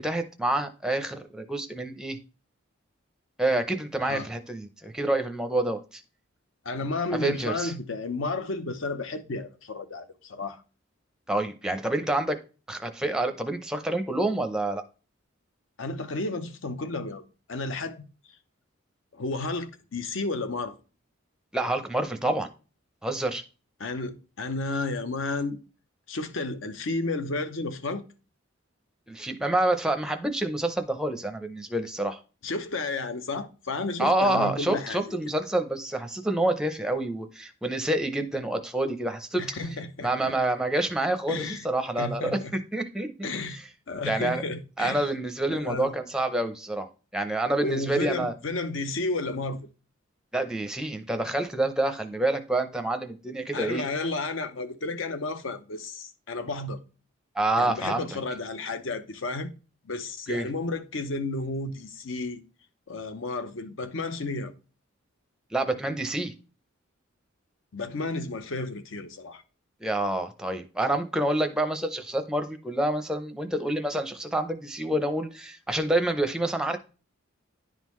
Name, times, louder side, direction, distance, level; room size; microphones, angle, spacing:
voice 1, 0.0-2.2 3.4-6.0 7.1-7.7 11.3-12.4 12.7-14.8 21.5-22.5 23.0-23.4 29.1-32.2 34.0-39.6 40.0-43.3 44.0-44.4 44.8-46.9 47.1-48.3 50.3-53.9 57.4-58.1 60.3-60.5 65.5-66.3 69.8-76.8, right 1 dB, 5° right, 0.5 m, -27 dB
voice 2, 6.6-10.6 15.8-18.0 19.1-20.8 23.8-25.6 26.1-28.0 32.4-35.0 39.4-40.3 41.3-41.6 42.0-42.5 43.2-43.6 43.9-45.1 45.5-45.9 47.6-49.7 53.5-56.8 57.6-59.5 59.8-62.4 62.9-64.5 67.7-69.4, left 2 dB, 70° left, 0.7 m, -32 dB
10.5 x 3.7 x 3.1 m
head